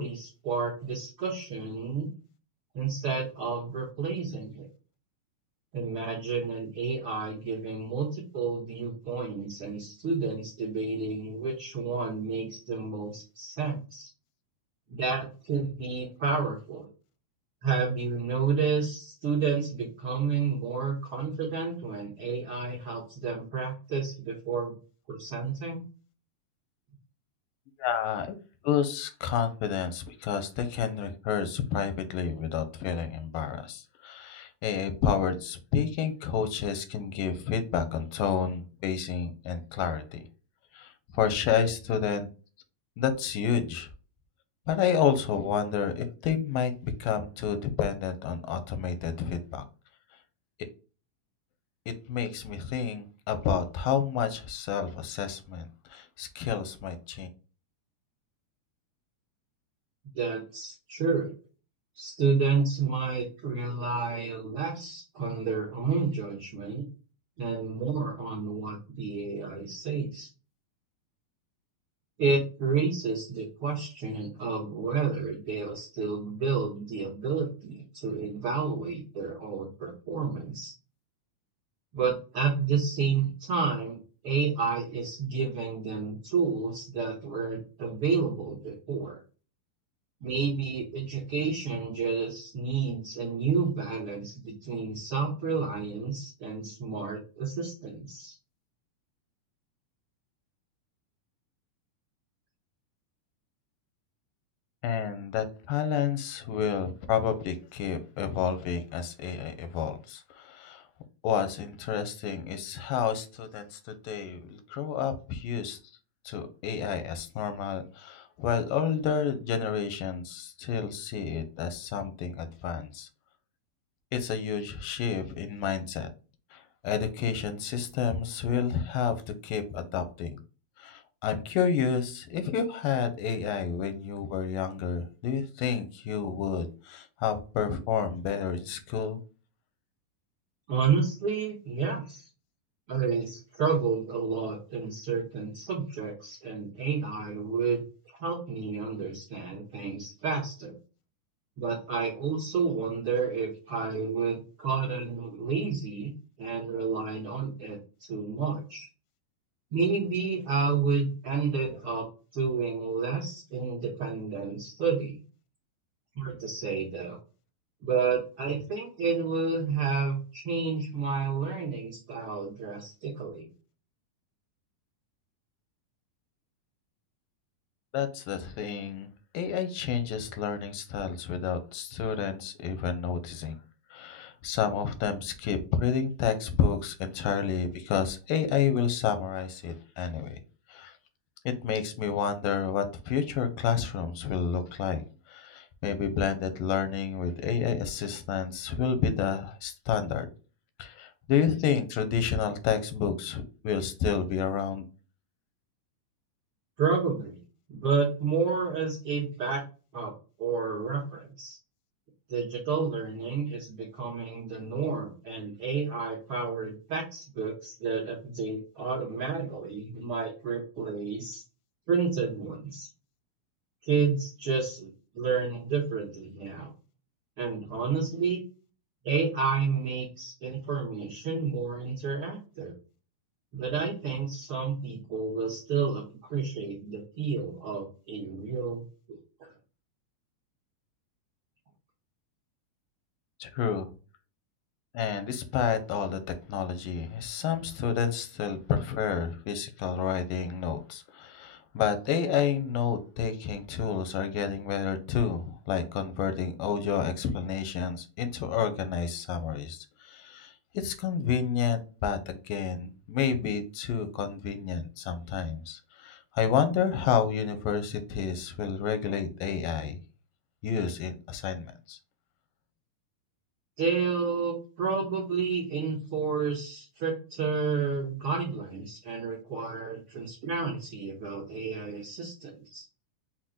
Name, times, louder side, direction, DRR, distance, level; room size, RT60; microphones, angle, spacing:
voice 1, 0.0-2.1 2.7-4.7 5.7-14.1 14.9-16.9 17.6-24.8 25.1-25.8 60.1-61.3 61.9-66.8 67.4-70.3 72.2-80.7 81.9-89.2 90.2-98.3 140.7-142.2 142.9-147.8 148.2-150.8 151.6-156.1 156.4-158.9 159.7-162.1 162.3-165.1 166.1-167.2 167.8-173.5 206.8-207.4 207.7-209.6 209.9-210.1 210.4-211.6 212.3-221.4 221.9-222.9 223.8-226.7 227.4-228.4 229.0-232.7 233.5-239.5 273.8-282.8, right 5 dB, 65° right, -3 dB, 1.3 m, -30 dB
voice 2, 27.8-28.4 28.6-40.2 40.7-42.3 43.0-43.9 44.7-49.6 52.1-57.3 104.8-110.8 111.2-115.8 116.3-123.1 124.1-126.1 126.5-129.2 129.4-130.4 130.8-139.2 177.9-179.1 179.3-183.6 183.9-190.4 190.7-190.9 191.6-200.3 200.8-204.9 243.4-243.9 244.9-246.2 246.5-270.0 270.6-272.0, left 7 dB, 90° left, 10 dB, 2.3 m, -30 dB
5.9 x 2.2 x 3.8 m, 0.34 s
omnidirectional pair, 3.9 m